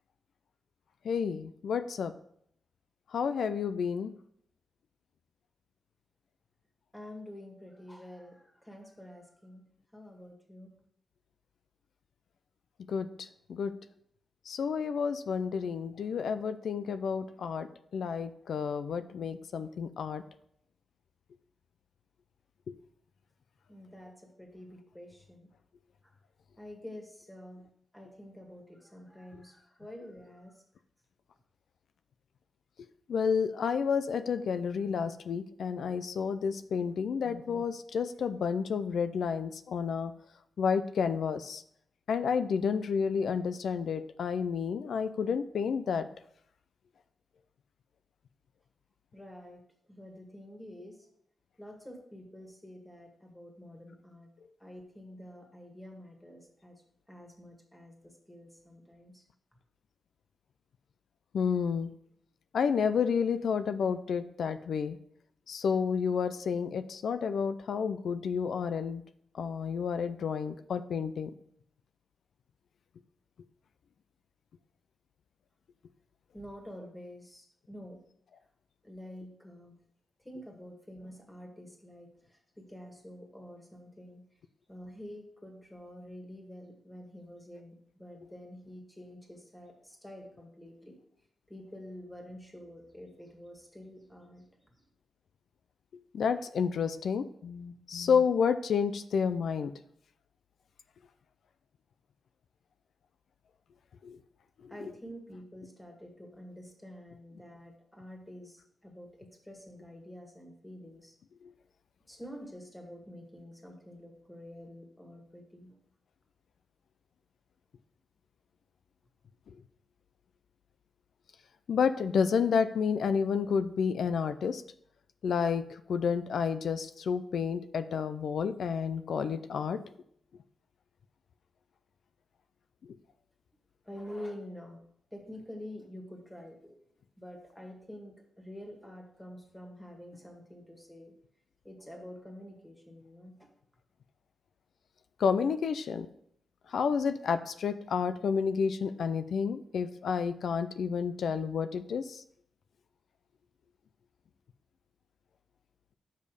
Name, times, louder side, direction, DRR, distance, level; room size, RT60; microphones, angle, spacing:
voice 1, 1.0-2.1 3.1-4.1 12.9-13.7 14.5-20.2 22.7-22.8 29.3-29.4 33.1-40.1 40.6-41.6 42.1-46.1 61.3-61.9 62.5-65.0 65.5-69.0 69.3-71.3 96.1-99.7 104.0-104.2 104.6-104.7 111.4-111.5 119.5-119.6 121.7-124.6 125.2-129.8 132.8-132.9 145.2-146.1 146.7-152.2, left 6 dB, 80° left, 11 dB, 0.4 m, -30 dB
voice 2, 6.9-9.6 9.9-10.7 23.7-25.5 26.0-26.1 26.6-27.6 27.9-30.6 49.1-49.6 49.9-51.1 51.6-54.3 54.6-56.8 57.1-59.2 76.3-78.0 78.8-79.8 80.2-84.2 84.7-91.0 91.5-94.5 94.8-94.9 104.7-111.2 112.1-115.8 133.8-134.8 135.1-136.8 137.2-141.1 141.6-143.5, equal, 10° left, 1 dB, 1.8 m, -48 dB
6.6 x 5.2 x 5.1 m, 0.69 s
cardioid pair, 90°, 0 cm